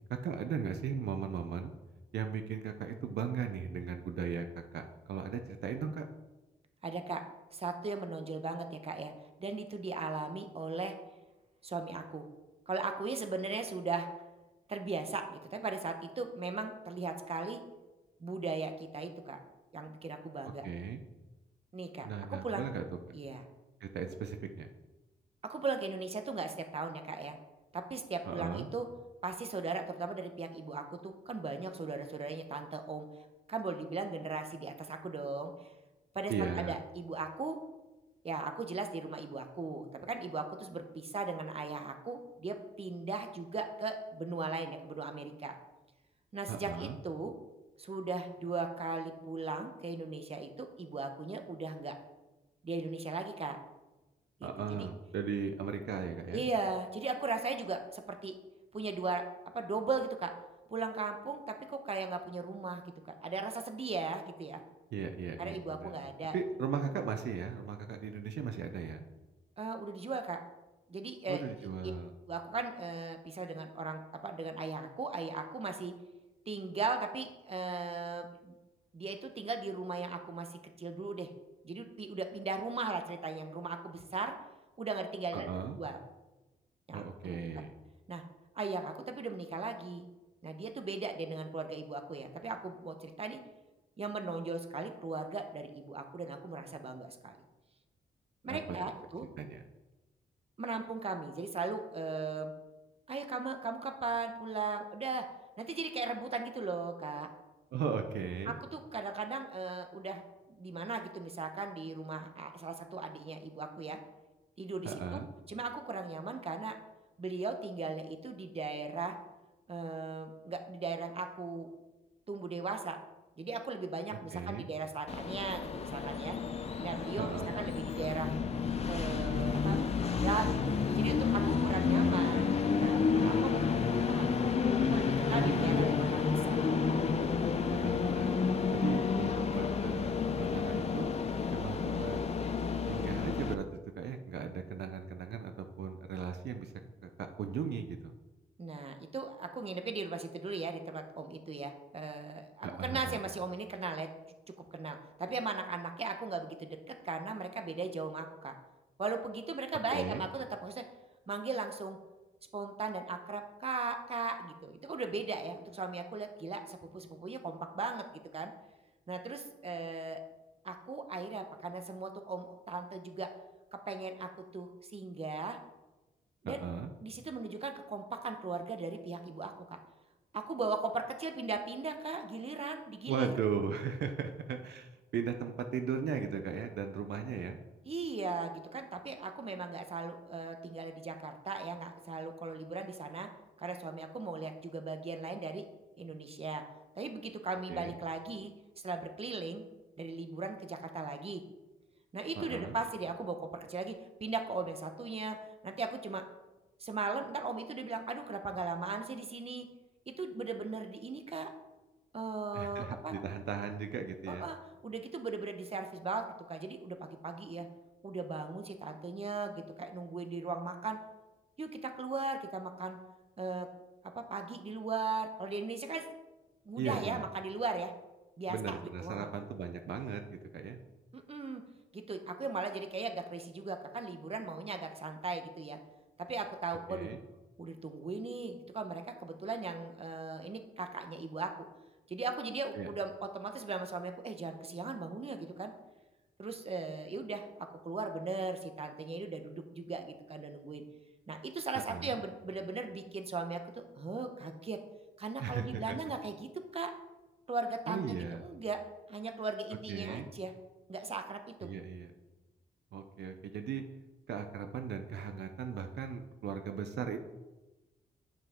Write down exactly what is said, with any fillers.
Kakak ada nggak sih momen-momen yang bikin Kakak itu bangga nih dengan budaya Kakak? Kalau ada ceritain dong, Kak. Ada Kak, satu yang menonjol banget ya Kak ya, dan itu dialami oleh suami aku. Kalau akunya sebenarnya sudah terbiasa gitu, tapi pada saat itu memang terlihat sekali budaya kita itu Kak, yang bikin aku bangga. Oke. Nih Kak, Nah aku nah, pulang boleh nggak tuh, Kak, iya, ceritain spesifiknya? aku pulang ke Indonesia tuh nggak setiap tahun ya Kak ya, tapi setiap pulang Heeh. itu pasti saudara terutama dari pihak ibu aku tuh kan banyak saudara-saudaranya, tante, om, kan boleh dibilang generasi di atas aku dong. Pada saat Iya. ada ibu aku, ya aku jelas di rumah ibu aku, tapi kan ibu aku terus berpisah dengan ayah aku, dia pindah juga ke benua lain ya, ke benua Amerika. Nah sejak Heeh. itu, sudah dua kali pulang ke Indonesia itu ibu akunya udah nggak di Indonesia lagi Kak, gitu. Heeh. Jadi Dari Amerika ya, Kak, ya? iya, jadi aku rasanya juga seperti punya dua apa, double gitu Kak, pulang kampung tapi kok kayak nggak punya rumah gitu Kak, ada rasa sedih ya, gitu ya, Iya iya karena iya, ibu aku bener. nggak ada. Tapi rumah Kakak masih ya? Rumah Kakak di Indonesia masih ada ya? Eee, udah dijual, Kak. Jadi, Oh, eee, udah i dijual. ibu aku kan, eee, pisah dengan orang apa, dengan ayah aku, ayah aku masih tinggal tapi, eee, dia itu tinggal di rumah yang aku masih kecil dulu deh. Jadi pi udah pindah rumah lah ceritanya, rumah aku besar, udah nggak ditinggalin anak Heeh. dua, yang Oh, aku oke. tinggal. Nah, ayah aku tapi udah menikah lagi. Nah, dia tuh beda deh dengan keluarga ibu aku ya, tapi aku mau cerita nih, yang menonjol sekali keluarga dari ibu aku dan aku merasa bangga sekali. Apa itu, Mereka Kak, itu ceritanya? menampung kami, jadi selalu, eee, "Ayo kamu kamu kapan pulang?" Udah, nanti jadi kayak rebutan gitu loh, Kak. Oh, oke. Aku tuh kadang-kadang, eee, udah di mana gitu misalkan di rumah a salah satu adiknya ibu aku ya, tidur di situ, Heeh. cuma aku kurang nyaman karena beliau tinggalnya itu di daerah, eee, nggak di daerah aku tumbuh dewasa. Jadi aku lebih banyak misalkan di Oke. daerah selatannya gitu misalkan ya, dan beliau misalkan Heeh. lebih di daerah, eee, apa, pinggiran, jadi untuk aku kurang nyaman gitu. Aku aku lebih kenal di daerah rumah kami sendiri. Jadi apa namanya, rumah Kakak itu memang, eee, tinggal aja berarti itu, Kak, ya? Nggak ada kenangan-kenangan ataupun relasi yang bisa Kakak kunjungi gitu? Nah, itu aku nginepnya di rumah situ dulu ya, di tempat om itu ya. Eee, aku Heeh kenal sih sama heeh. si om ini kenal ya, cu cukup kenal. Tapi sama anak-anaknya aku nggak begitu deket karena mereka beda jauh sama aku, Kak. Walaupun gitu mereka baik sama Oke. aku tetap maksudnya manggil langsung spontan dan akrab, "Kak Kak," gitu. Itu kan udah beda ya, untuk suami aku lihat, gila sepupu-sepupunya kompak banget gitu kan. Nah terus, eee, aku akhirnya apa, karena semua tuh om, tante juga kepengen aku tuh singgah, dan Heeh. di situ menunjukkan kekompakan keluarga dari pihak ibu aku, Kak. Aku bawa koper kecil pindah-pindah, Kak, giliran, digilir. Waduh. Pindah tempat tidurnya gitu, Kak, ya, dan rumahnya ya? Iya, gitu kan, tapi aku memang nggak selalu, eee, tinggalnya di Jakarta ya, nggak selalu kalau liburan di sana, karena suami aku mau lihat juga bagian lain dari Indonesia. Tapi begitu kami balik Oke. lagi, setelah berkeliling, dari liburan ke Jakarta lagi, nah itu udah udah Heeh. pasti deh aku bawa koper kecil lagi, pindah ke om yang satunya, nanti aku cuma semalam entar om itu dia bilang, "Aduh kenapa nggak lamaan sih di sini?" Itu bener-bener di ini, Kak, eee, apa, Ditahan-tahan juga gitu ya? heeh, udah gitu bener-bener diservis banget gitu, Kak. Jadi udah pagi-pagi ya, udah bangun si tantenya gitu kayak nungguin di ruang makan, "Yuk kita keluar, kita makan, eee, apa, pagi di luar." Kalau di Indonesia kan mudah ya Iya. makan di luar ya, biasa Bener bener, gitu, heeh. sarapan tuh banyak banget gitu, Kak, ya? Mhm, gitu. Aku yang malah jadi kayak agak risih juga, Kak, kan liburan maunya agak santai gitu ya. Tapi aku tahu, waduh Oke. udah ditungguin nih, itu kan mereka kebetulan yang, eee, ini kakaknya ibu aku. Jadi aku jadinya Iya. udah otomatis bilang sama suami aku, "Eh jangan kesiangan bangunnya," gitu kan. Terus, eee, ya udah aku keluar bener si tantenya ini udah duduk juga gitu kan, udah nungguin. Nah itu salah satu yang Heeh. ben bener-bener bikin suami aku tuh, "Heh," kaget. Karena kalau di Belanda nggak kayak gitu, Kak. Keluarga Oh, tante gitu iya? enggak, hanya keluarga intinya Oke. aja, nggak seakrab itu. Iya iya. Oke oke. Jadi keakraban dan kehangatan bahkan keluarga besar it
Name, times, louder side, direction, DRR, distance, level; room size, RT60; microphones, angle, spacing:
voice 1, 0.1-1.7 2.1-4.5 4.7-6.0 20.6-21.0 22.0-22.8 23.8-24.7 28.3-28.7 36.3-36.8 46.5-47.0 54.4-56.4 64.9-66.0 66.3-69.0 71.3-72.1 85.3-85.8 86.9-87.7 98.5-98.6 99.4-99.6 107.7-108.6 114.8-115.3 124.1-124.7 127.2-127.6 131.9-132.2 135.3-136.0 137.7-138.4 138.7-141.1 141.5-142.4 142.9-143.7 144.0-146.7 147.0-147.1 147.4-148.1 152.6-153.2 159.9-160.2 176.5-176.9 183.1-187.6 197.7-198.0 202.4-202.8 212.5-214.5 226.8-227.2 228.5-230.8 236.9-237.2 242.7-242.9 251.7-252.2 255.4-256.0 257.9-258.4 259.9-260.3 261.6-262.1 262.9-263.8 264.3-267.2, right 7 dB, 85° right, 8 dB, 0.6 m, -37 dB
voice 2, 6.8-7.2 7.5-9.1 9.4-10.9 11.6-12.3 12.7-14.1 14.7-17.6 18.2-19.4 19.7-20.7 21.7-22.6 23.1-23.4 25.4-27.4 27.7-28.9 29.2-33.1 33.5-35.7 36.1-37.6 38.2-45.6 46.3-47.3 47.8-52.0 52.6-53.6 54.4-54.9 56.3-58.3 58.7-59.2 59.5-60.3 60.7-64.6 65.4-66.4 69.6-70.4 70.9-71.7 72.3-75.9 76.5-78.5 78.9-81.3 81.6-84.3 84.8-85.5 85.8-86.0 86.9-87.4 88.1-88.2 88.5-90.1 90.4-93.4 94.0-97.4 98.4-99.3 100.6-102.5 103.1-105.2 105.6-107.3 108.5-110.2 110.5-114.0 114.6-115.2 115.5-116.8 117.2-119.1 119.7-121.7 122.3-123.0 123.4-126.4 126.8-128.3 128.8-130.5 131.0-134.4 134.9-136.8 148.6-154.1 154.7-158.6 159.0-160.8 161.3-162.0 162.5-168.0 168.3-168.5 169.1-170.2 170.6-173.3 173.9-175.6 176.4-176.6 177.0-179.7 180.3-183.4 187.9-193.3 193.6-195.7 196.0-196.6 197.0-199.6 200.0-201.4 202.1-205.4 205.6-206.2 206.8-209.7 210.1-211.5 212.1-213.1 214.3-214.6 214.8-217.7 218.0-221.0 221.6-223.0 223.4-223.7 224.2-226.0 226.7-227.9 228.4-229.3 231.1-231.6 231.9-235.8 236.2-237.1 237.6-241.7 242.1-245.7 246.4-250.8 251.3-254.8 255.2-256.9 257.5-258.8 259.1-260.5 260.9-261.7, right 4 dB, 35° right, 7 dB, 0.9 m, -38 dB
Train, 125.1-143.5, left 5 dB, 40° left, 0.5 m, -30 dB
10.0 x 5.5 x 3.7 m, 1.1 s
cardioid pair, 85°, 17 cm